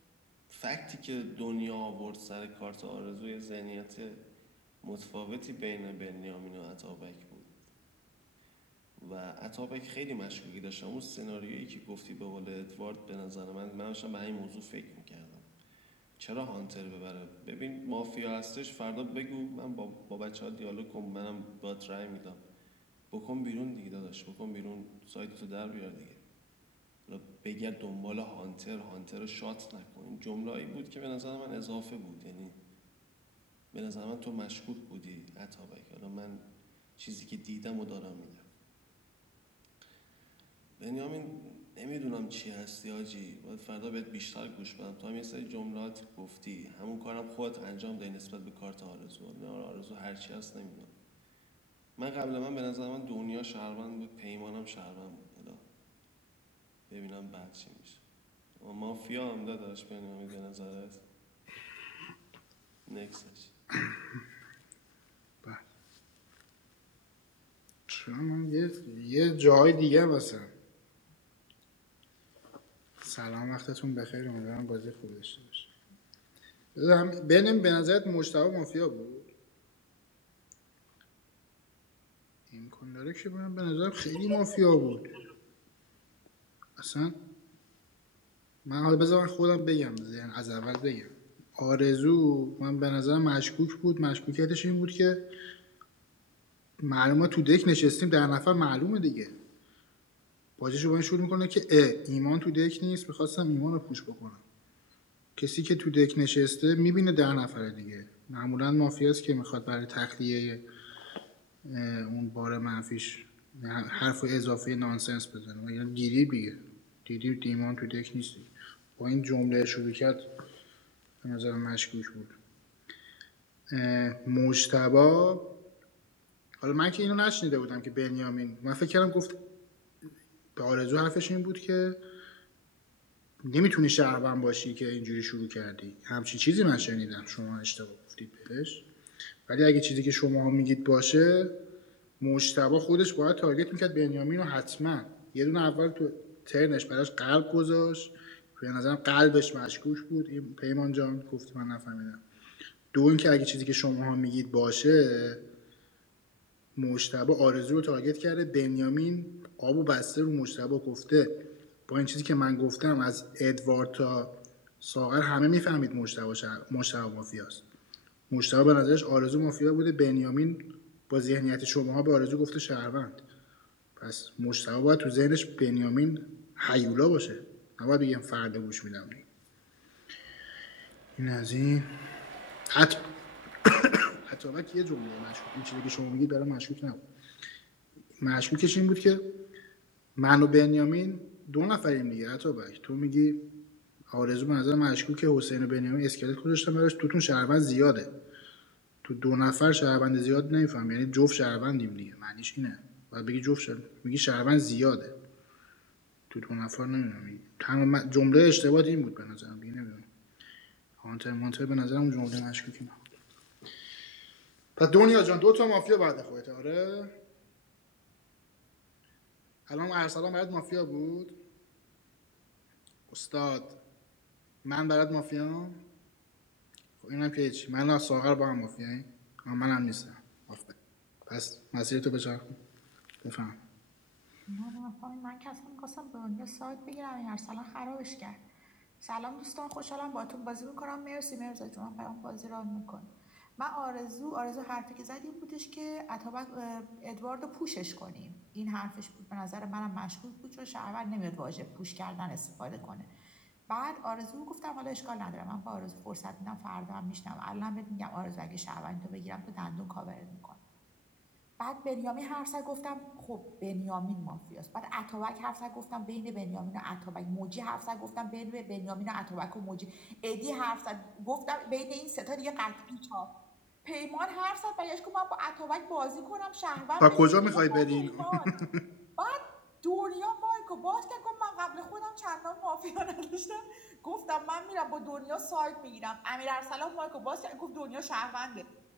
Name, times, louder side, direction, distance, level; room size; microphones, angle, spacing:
voice 1, 0.5-4.2 4.8-7.4 9.0-15.4 15.7-22.4 23.1-26.2 27.1-32.5 33.7-36.4 37.0-38.4 39.8-40.5 40.8-50.9 52.0-55.6 56.9-58.0 58.6-61.0 62.9-63.5, right 1 dB, 30° right, 2.0 m, -42 dB
voice 2, 61.5-62.1 63.7-64.4 65.5-65.6 67.9-70.5 73.0-75.6 76.8-79.2 82.5-85.0 86.8-87.1 88.7-91.1 91.6-95.5 96.8-99.3 100.6-104.4 105.4-111.2 111.6-113.2 113.5-116.5 117.1-120.6 121.2-122.3 123.7-125.4 126.6-129.3 130.6-132.3 133.4-138.8 139.2-141.5 142.2-145.0 145.3-146.1 146.5-152.2 152.6-155.4 156.8-159.3 159.6-161.3 161.9-164.3 164.8-167.6 168.3-170.6 171.1-173.1 174.0-176.2 176.6-177.4 177.8-179.2 180.1-180.9 181.2-182.3 182.7-183.0 183.6-187.0 187.4-187.6 188.2-189.2 190.2-191.2 191.5-193.3 194.1-198.1 198.4-198.5 199.0-202.8 203.1-205.1 206.3-210.0 210.5-210.6 211.0-213.0 213.6-214.3 214.8-217.1 219.7-221.3 223.1-223.6 224.6-225.7 227.0-229.0 229.5-230.0 230.5-230.6 231.3-232.4 233.2-233.5 277.0-278.1, left 4 dB, 80° left, 0.7 m, -27 dB
voice 3, 83.9-84.8 85.1-85.4 234.5-238.7 239.0-260.6 261.6-273.4 273.8-277.0 277.7-278.6 279.2-279.5 279.8-288.6, right 1 dB, 5° right, 1.7 m, -39 dB
Cheering, 179.9-186.0, right 3 dB, 65° right, 4.5 m, -47 dB
23.5 x 19.5 x 6.4 m
head